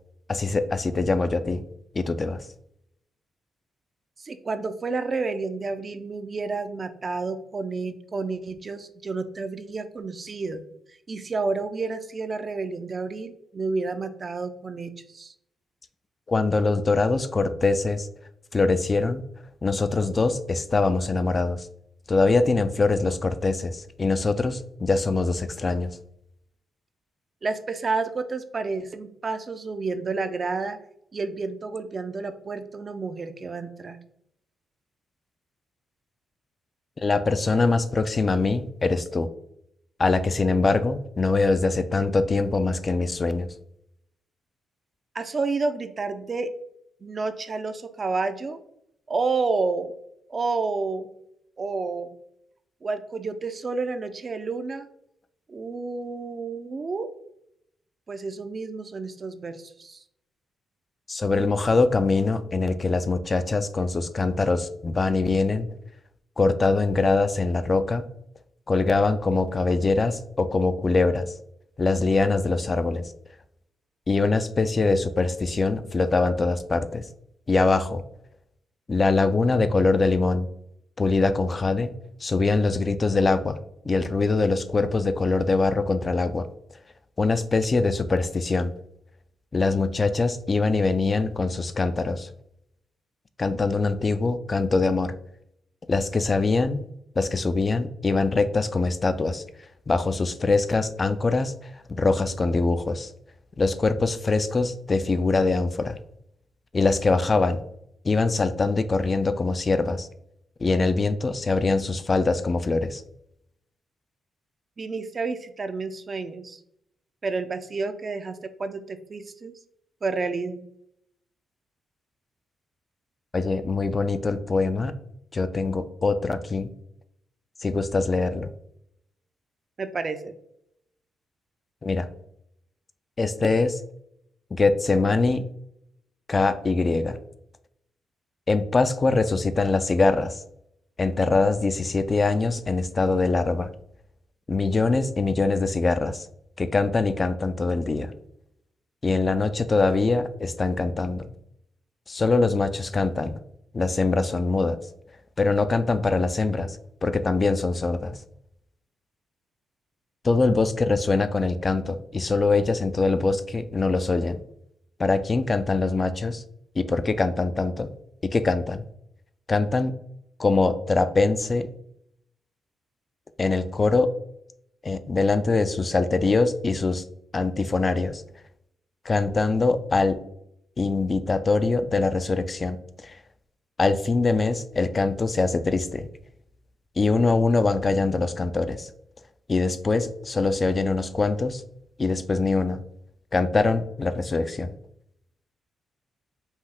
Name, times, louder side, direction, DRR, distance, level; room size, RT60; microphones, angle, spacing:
voice 1, 0.3-1.6 2.0-2.4 16.3-18.1 18.5-19.2 19.6-21.7 22.1-25.9 37.0-39.3 40.0-43.5 61.1-65.7 66.4-68.0 68.7-71.3 71.8-73.1 74.1-77.0 77.5-78.0 78.9-80.5 81.0-81.9 82.2-83.6 83.9-86.4 87.2-88.7 89.5-92.3 93.4-95.1 95.9-96.8 97.2-99.4 99.9-103.1 103.6-106.0 106.7-107.6 108.0-110.1 110.6-113.0 123.3-124.9 125.3-126.7 127.6-128.5 131.8-132.1 133.2-133.8 134.5-135.4 136.3-137.2 138.5-140.4 141.0-143.7 144.5-146.3 146.6-148.1 149.0-151.2 152.1-153.4 153.7-154.8 155.4-156.8 157.0-158.2 160.2-164.4 165.0-166.4 166.8-167.9 168.2-168.8 169.5-169.9 170.4-171.7 173.4-174.1 174.8-177.0 177.3-178.2 179.1-180.2 180.8-183.1 183.8-186.1 187.0-188.9 189.5-191.6 192.0-192.8 193.3-194.7, left 3 dB, 35° left, 10 dB, 0.4 m, -23 dB
voice 2, 4.2-10.6 11.1-15.3 27.4-30.8 31.1-34.0 45.1-46.5 47.0-48.6 49.1-49.9 50.3-51.1 51.6-52.1 52.8-54.9 55.5-57.1 58.1-60.0 114.8-116.6 117.2-119.5 120.0-120.6 129.8-130.3, right 4 dB, 40° right, 9 dB, 0.5 m, -30 dB
5.4 x 2.4 x 3.4 m, 0.74 s
cardioid pair, 80°, 0 cm